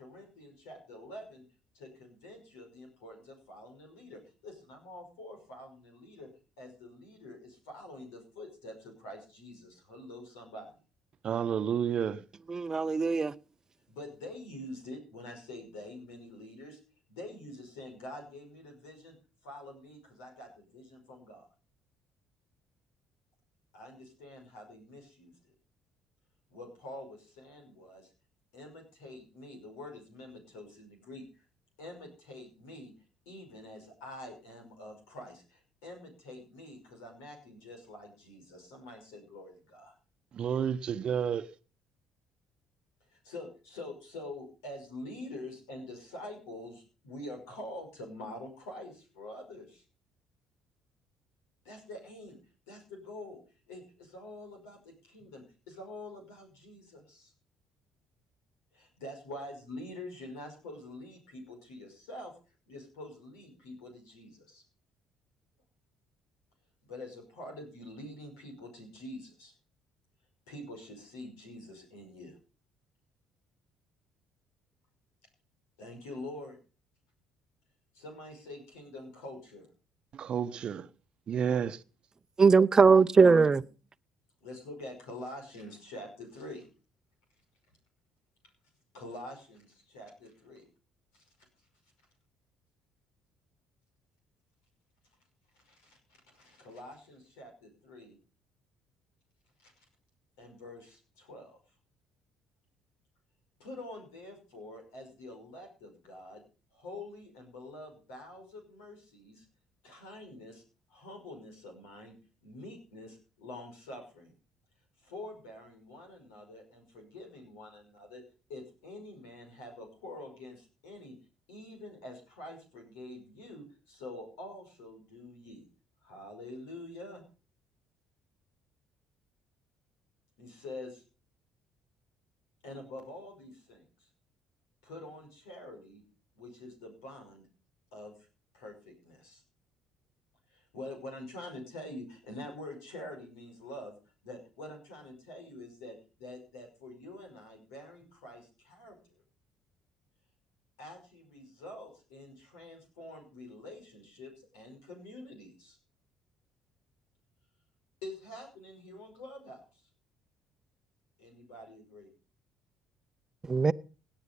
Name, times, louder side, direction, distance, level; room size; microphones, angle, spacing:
voice 1, 0.0-1.4 1.7-6.3 6.6-10.7 13.9-16.8 17.1-19.2 19.4-21.5 23.7-25.3 26.5-28.1 28.5-31.2 31.8-32.9 33.3-40.0 43.1-49.8 51.6-52.4 52.7-53.4 53.7-57.3 58.7-62.3 62.7-64.6 66.8-69.5 70.5-72.4 75.8-76.6 77.9-79.7 84.4-86.7 88.9-90.7 91.1-91.2 95.5-98.2 99.6-99.8 100.4-101.6 103.6-106.4 106.7-109.4 109.8-110.6 110.9-112.2 112.4-114.3 115.0-118.2 118.5-121.2 121.5-125.7 126.0-127.2 130.4-131.0 132.6-133.9 134.8-136.0 136.3-137.5 137.9-138.1 138.5-139.4 140.5-144.0 144.2-149.1 150.8-155.8 158.0-159.8 161.2-162.1, left 1 dB, 85° left, 5.7 m, -46 dB
voice 2, 11.2-12.2 40.3-41.5 80.1-80.9 81.3-81.8, right 8 dB, 55° right, 0.9 m, -30 dB
voice 3, 12.5-13.3 82.4-83.6 163.5-163.7, right 5 dB, 30° right, 0.7 m, -21 dB
18.0 x 9.1 x 5.4 m
hypercardioid pair, 60°, 2 cm